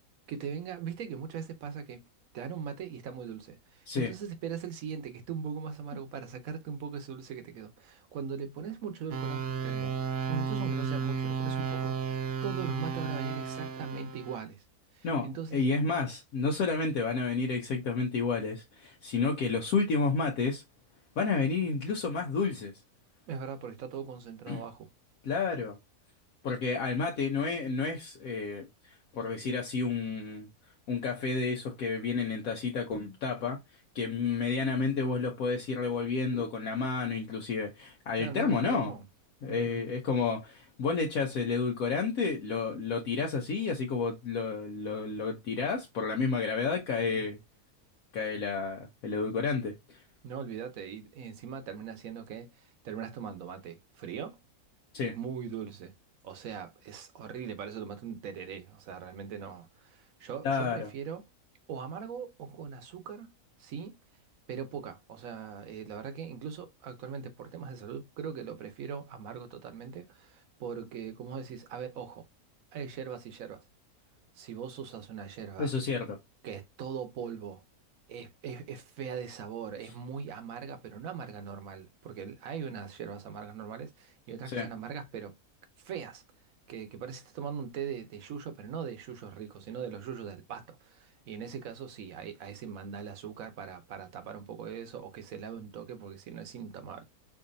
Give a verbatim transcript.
que te venga, viste que muchas veces pasa que te dan un mate y está muy dulce. Sí, Entonces esperas el siguiente que esté un poco más amargo para sacarte un poco ese dulce que te quedó. Cuando le pones mucho edulcorante, o incluso aunque no sea mucho, le pones un poco, todos los mates van a venir exactamente iguales. no, Entonces, y es más, no solamente van a venir exactamente iguales, sino que los últimos mates van a venir incluso más dulces. es verdad, porque está todo concentrado abajo. Claro, porque al mate no es, no es eh, por decir así, un, un café de esos que vienen en tacita con tapa, que medianamente vos los podés ir revolviendo con la mano, inclusive. Al Claro, termo el no. termo. Eh, es como, vos le echás el edulcorante, lo, lo tirás así, así como lo, lo, lo tirás, por la misma gravedad cae, cae la, el edulcorante. No, olvídate. Y encima termina siendo que terminas tomando mate frío, Sí, muy dulce. O sea, es horrible, para eso tomaste un tereré. O sea, realmente no. Yo, yo claro. prefiero o amargo o con azúcar, sí, pero poca. O sea, eh, la verdad que incluso actualmente por temas de salud creo que lo prefiero amargo totalmente. Porque, como decís, a ver, ojo, hay hierbas y hierbas. Si vos usas una hierba Eso es cierto. que es todo polvo, es, es, es fea de sabor, es muy amarga, pero no amarga normal, porque hay unas hierbas amargas normales y otras Sí, que son amargas, pero feas, que, que parece que estás tomando un té de, de yuyo, pero no de yuyos ricos, sino de los yuyos del pasto. Y en ese caso sí, hay, a ese mandale azúcar para, para tapar un poco de eso, o que se lave un toque, porque si no es intomable.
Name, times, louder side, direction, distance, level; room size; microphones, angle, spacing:
voice 1, 0.3-2.0 2.3-10.0 10.3-14.6 14.9-15.6 23.3-24.9 38.2-39.0 39.5-39.9 47.1-47.3 50.2-54.4 55.0-55.9 56.2-61.2 61.7-63.3 63.6-64.0 64.5-72.2 72.7-73.7 74.3-75.7 76.4-77.6 78.1-85.3 85.8-86.2 86.7-97.1, right 7 dB, 65° right, 1.1 m, -40 dB
sound 1, 9.1-14.3, right 6 dB, 85° right, 1.3 m, -33 dB
voice 2, 15.0-20.6 21.2-22.7 24.5-24.6 25.2-25.8 26.4-28.7 29.1-30.5 30.9-33.6 33.9-38.9 39.4-47.4 48.1-49.7 54.9-55.1 60.4-60.9 75.6-76.2 84.5-84.7, left 4 dB, 70° left, 1.1 m, -30 dB
4.7 x 2.7 x 2.5 m
omnidirectional pair, 1.6 m